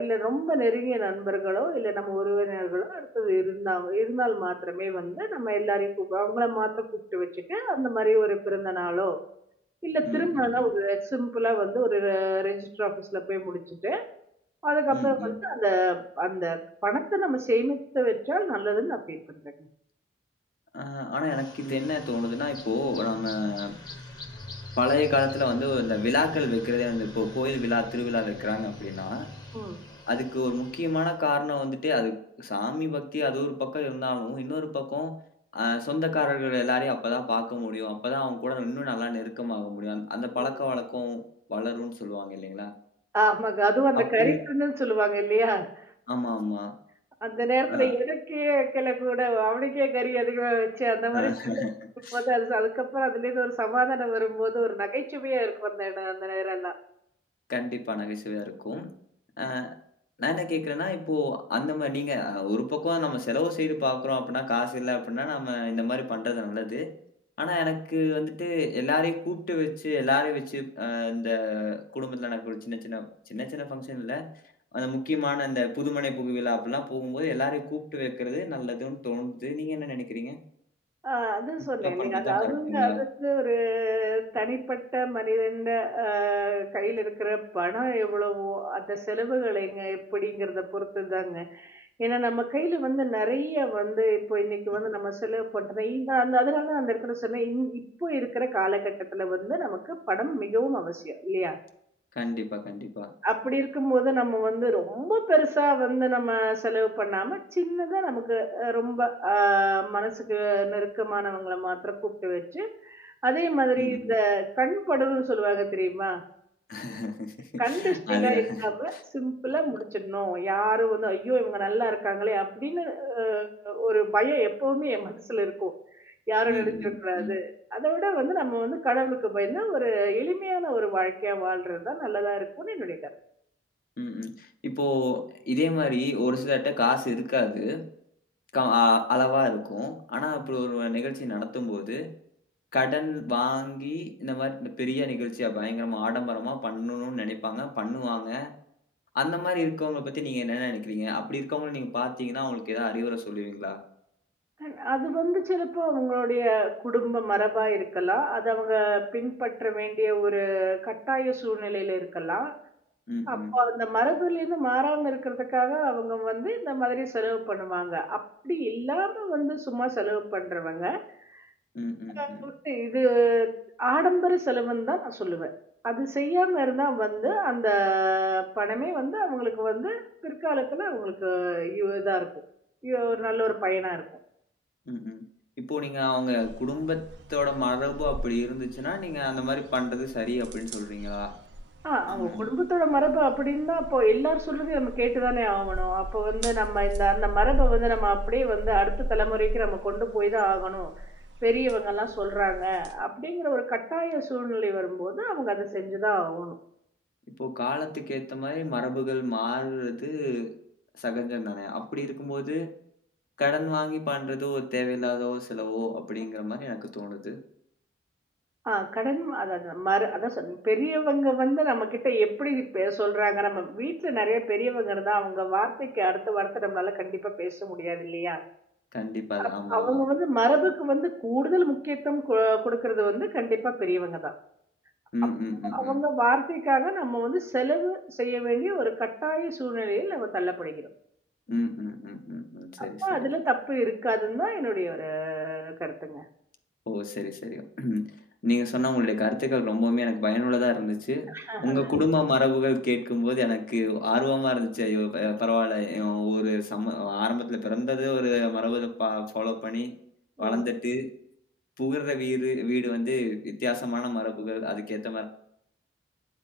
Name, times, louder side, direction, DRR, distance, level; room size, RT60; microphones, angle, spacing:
voice 1, 0.0-9.2 9.8-14.0 14.6-19.2 29.5-29.8 40.3-40.5 43.1-45.7 47.2-51.6 52.1-56.7 81.0-101.6 103.2-116.2 117.6-125.7 126.3-133.1 154.6-162.6 163.3-171.0 172.2-175.5 175.8-182.3 182.8-184.0 191.8-200.9 201.4-206.6 218.6-228.4 229.4-234.3 235.2-235.3 235.6-240.9 242.8-246.3 251.3-251.9 260.4-260.6, right 1 dB, 15° right, 5 dB, 0.6 m, -27 dB
voice 2, 10.0-10.7 14.9-15.3 20.7-23.8 24.8-29.3 30.1-35.2 35.5-41.2 41.5-42.7 43.9-44.4 46.1-46.7 47.7-47.9 51.1-51.7 52.1-52.2 57.5-58.9 59.4-59.7 60.2-66.9 67.4-74.3 74.7-80.4 81.6-83.0 102.2-103.1 113.8-114.1 116.7-117.3 117.7-118.6 126.5-127.3 134.0-134.3 134.6-137.9 138.5-142.1 142.7-148.5 149.1-153.8 163.1-163.5 171.7-172.4 184.9-185.2 185.6-187.0 187.3-191.3 192.1-192.5 207.4-210.5 211.0-212.7 213.4-217.4 228.9-230.0 235.1-236.0 241.5-243.0 246.9-248.0 248.4-251.3 251.6-259.9 260.4-261.1 261.8-265.2, left 3 dB, 55° left, 6 dB, 0.7 m, -28 dB
sound 1, 21.3-31.2, left 2 dB, 25° left, 0.8 m, -43 dB
sound 2, 186.4-203.0, equal, 70° right, 0.6 m, -32 dB
8.3 x 3.6 x 4.0 m, 0.69 s
head